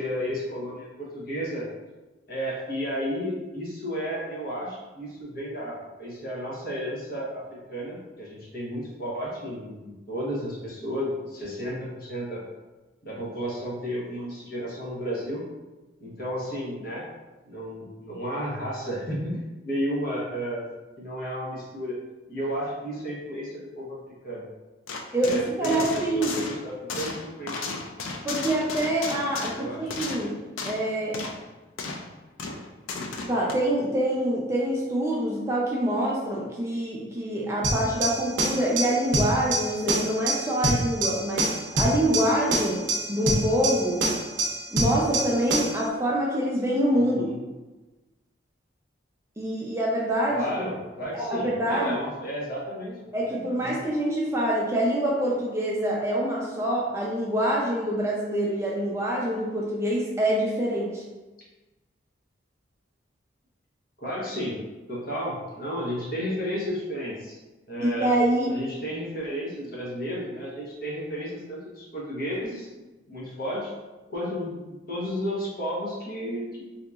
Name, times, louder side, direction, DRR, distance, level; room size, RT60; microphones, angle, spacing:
voice 1, 0.0-1.6 2.3-12.4 13.0-15.4 16.0-17.0 17.5-20.7 21.0-22.0 22.3-24.0 24.2-24.4 25.2-27.8 29.5-30.0 46.9-47.4 50.3-53.0 53.3-53.8 64.0-64.6 64.9-67.4 67.7-68.1 68.5-72.7 73.1-73.7 74.1-76.5, equal, 50° left, -5 dB, 1.0 m, -32 dB
sound 1, 24.9-30.9 31.1-31.4 31.8-32.1 32.4-33.5, left 3 dB, 85° left, 0.4 m, -34 dB
voice 2, 25.1-26.3 28.2-30.4 30.6-31.2 33.3-41.5 41.7-44.0 44.7-47.3 49.4-50.5 51.1-52.0 53.1-61.0 67.8-68.5, right 1 dB, 15° right, -4 dB, 0.4 m, -25 dB
sound 2, 37.6-45.8, right 2 dB, 65° right, 0.6 m, -26 dB
3.6 x 2.8 x 2.4 m, 1.1 s
head